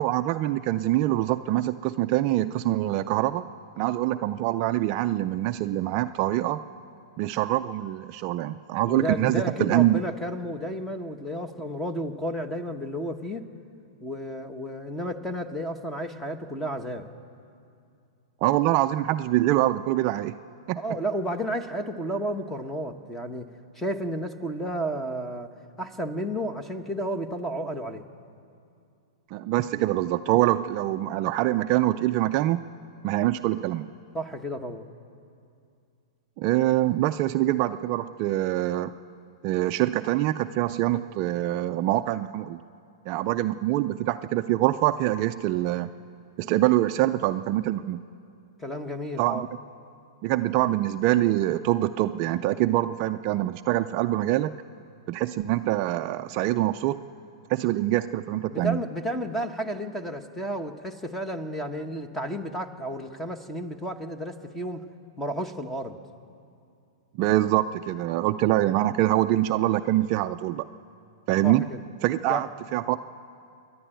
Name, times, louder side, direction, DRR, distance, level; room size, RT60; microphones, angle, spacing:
voice 1, 0.0-3.5 3.8-6.6 7.2-10.0 18.4-20.3 20.7-20.8 29.3-32.6 33.0-33.9 36.4-38.9 39.4-42.6 43.1-45.9 46.4-48.0 49.2-49.5 50.2-54.5 55.1-57.0 57.5-58.8 67.2-70.6 71.3-71.7 72.0-73.0, right 15 dB, 35° right, 8 dB, 0.4 m, -24 dB
voice 2, 8.9-13.4 14.0-17.1 20.8-23.5 23.8-25.5 25.8-28.0 34.1-34.9 48.6-49.5 58.5-64.8 65.2-66.0 71.4-71.8 72.3-72.4, equal, 5° left, 8 dB, 1.0 m, -32 dB
27.5 x 11.0 x 9.0 m, 2.5 s
hypercardioid pair, 160°, 2 cm